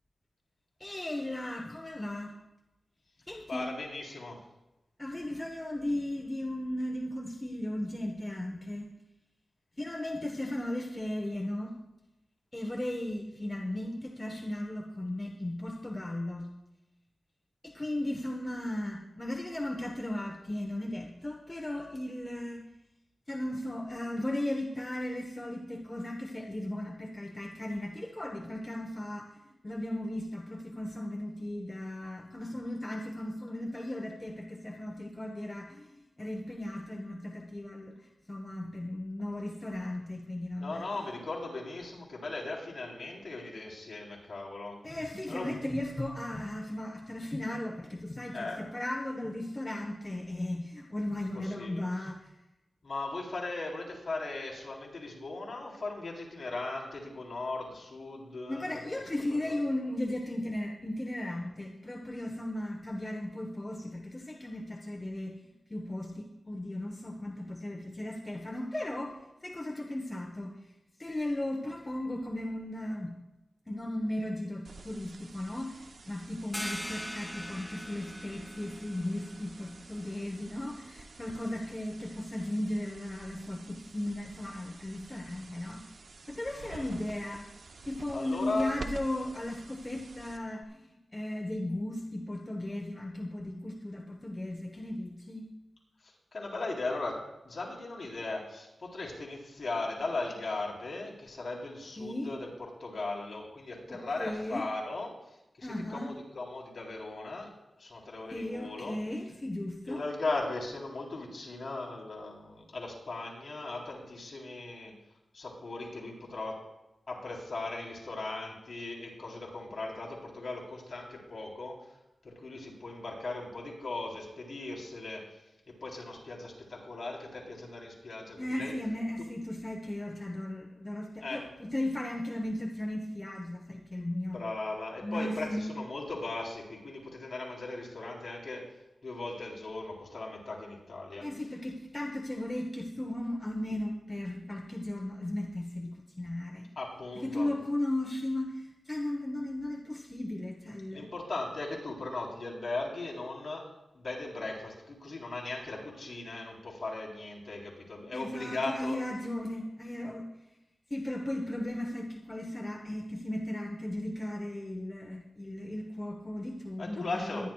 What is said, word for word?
Ehi là, come va? Senti, Guarda, benissimo. avrei bisogno di, di un, di un consiglio urgente anche. Finalmente Stefano ha le ferie, no? E vorrei finalmente trascinarlo con me in Portogallo. E quindi, insomma, magari veniamo anche a trovarti, eh, non è detto, però il... Cioè, non so, eh, vorrei evitare le solite cose, anche se Lisbona, per carità, è carina. Ti ricordi, qualche anno fa l'abbiamo vista, proprio quando sono venuti da... quando sono venuta, anzi, quando sono venuta io da te, perché Stefano, ti ricordi, era, era impegnato in una trattativa, insomma, per un nuovo ristorante, quindi non... No, no, mi ricordo benissimo, che bella idea finalmente che venite insieme, cavolo. Eh sì, Però, finalmente riesco a, insomma, a trascinarlo, perché tu sai che eh, separarlo dal ristorante è ormai una impossibile. roba... Ma vuoi fare, volete fare solamente Lisbona o fare un viaggio itinerante tipo nord, Ma sud? guarda, io preferirei un, un viaggetto itiner- itinerante, proprio insomma cambiare un po' i posti, perché tu sai che a me piace vedere più posti. Oddio, non so quanto potrebbe piacere a Stefano, però sai cosa ci ho pensato? Se glielo propongo come un, eh, non un mero giro turistico, no? Ma tipo una ricerca tipo anche sulle spezie, sui gusti portoghesi, no? Qualcosa che, che possa aggiungere alla, alla sua cucina, insomma, al al ristorante, no? Potrebbe essere un'idea, tipo un Allora, viaggio alla scoperta eh, dei gusti portoghesi, ma anche un po' di cultura portoghese, che ne dici? che è una bella idea. Allora, già mi viene un'idea. Potreste iniziare dall'Algarve, che sarebbe il sud Sì? del Portogallo, quindi Ok. atterrare a Faro, che siete Ah, comodi comodi da Verona, sono tre ore di sì, volo. ok, sì, E giusto. l'Algarve, essendo molto vicina alla, alla Spagna, ha tantissimi sapori che lui potrà apprezzare nei ristoranti e cose da comprare. Tra l'altro il Portogallo costa anche poco, per cui lui si può imbarcare un po' di cose, spedirsele, e poi c'è una spiaggia spettacolare, che a te piace andare in spiaggia, quindi Eh sì, a lei... me, eh sì, tu- tu sai che io ci adoro, adoro spi- eh, Io potrei fare anche la meditazione in spiaggia, sai che è il mio Brava, e poi i prezzi massimo. sono molto bassi qui, quindi potete andare a mangiare al ristorante anche due volte al giorno, costa la metà che in Italia. Eh sì, perché tanto ci vorrei che suo uomo almeno per qualche giorno smettesse di cucinare. Perché tu lo Appunto. conosci, ma cioè, non, non è, non è possibile. Cioè, il- L'importante è che tu prenoti gli alberghi e non bed and breakfast, che così non ha neanche la cucina e non può fare niente, hai capito? È Esatto, hai obbligato. ragione, hai ragione. Sì, però poi il problema sai che quale sarà? È che si metterà anche a giudicare il, il- il cuoco di E tu turno, lascialo, però...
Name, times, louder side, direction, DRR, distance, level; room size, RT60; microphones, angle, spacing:
voice 1, 0.8-2.3 3.3-3.6 5.0-8.9 9.8-11.8 12.5-16.5 17.6-22.6 23.3-29.3 29.6-40.8 44.8-52.3 58.5-70.7 71.0-73.2 73.7-85.8 86.3-87.5 87.9-95.4 102.0-102.3 103.9-104.7 105.6-106.1 108.3-110.0 128.4-134.4 135.0-135.7 141.2-146.7 147.2-151.1 158.1-160.3 160.9-167.5, left 1 dB, 25° left, 2 dB, 1.1 m, -36 dB
voice 2, 3.5-4.4 40.6-44.8 45.3-45.5 48.3-48.6 51.3-51.8 52.8-58.8 59.3-59.5 86.5-87.0 88.1-88.7 96.0-102.5 102.8-109.0 109.9-114.9 115.3-116.6 117.1-121.8 122.2-125.3 125.7-128.8 131.2-131.4 134.3-138.6 139.0-141.3 146.8-147.5 150.9-153.7 153.9-159.0 166.8-167.5, left 2 dB, 60° left, -2 dB, 3.6 m, -38 dB
sound 1, 74.6-90.6, right 3 dB, 70° right, 0.8 m, -50 dB
sound 2, 76.5-81.9, equal, 5° left, 0.5 m, -43 dB
21.0 x 10.5 x 2.4 m, 0.96 s
wide cardioid pair, 75°, 0 cm